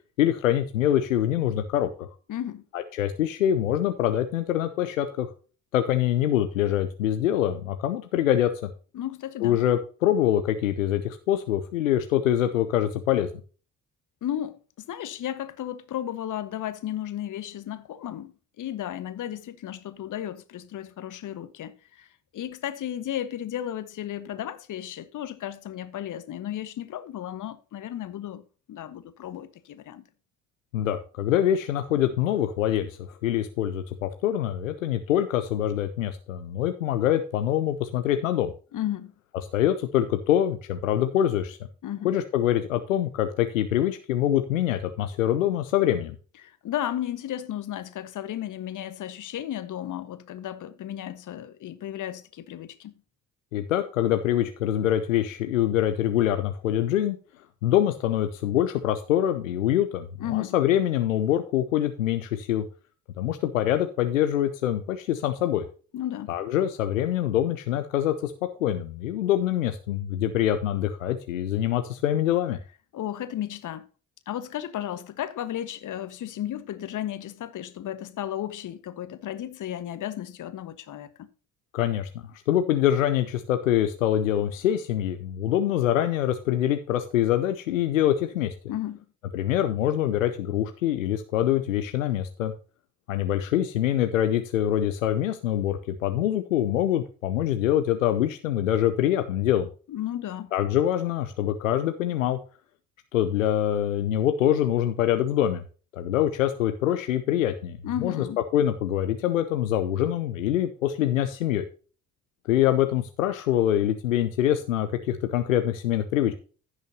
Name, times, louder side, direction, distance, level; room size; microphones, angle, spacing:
voice 1, 0.2-2.1 2.7-5.3 5.7-8.5 9.4-13.3 30.7-38.5 39.5-41.6 42.0-46.2 53.5-57.2 57.6-62.6 63.2-65.7 66.3-68.3 68.6-72.6 81.7-88.5 89.3-92.5 93.1-99.7 100.5-102.4 103.1-105.6 105.9-108.2 108.5-111.7 112.5-116.3, left 11 dB, 85° left, 0.8 m, -24 dB
voice 2, 2.3-2.6 8.9-9.6 14.2-28.4 28.7-30.0 38.7-39.1 41.8-42.1 46.4-52.9 60.2-60.6 65.9-66.4 72.9-73.9 74.3-81.1 88.7-89.0 99.9-100.5 107.8-108.4, left 11 dB, 50° left, 1.4 m, -34 dB
16.0 x 6.5 x 2.8 m
figure-of-eight pair, 45°, 38 cm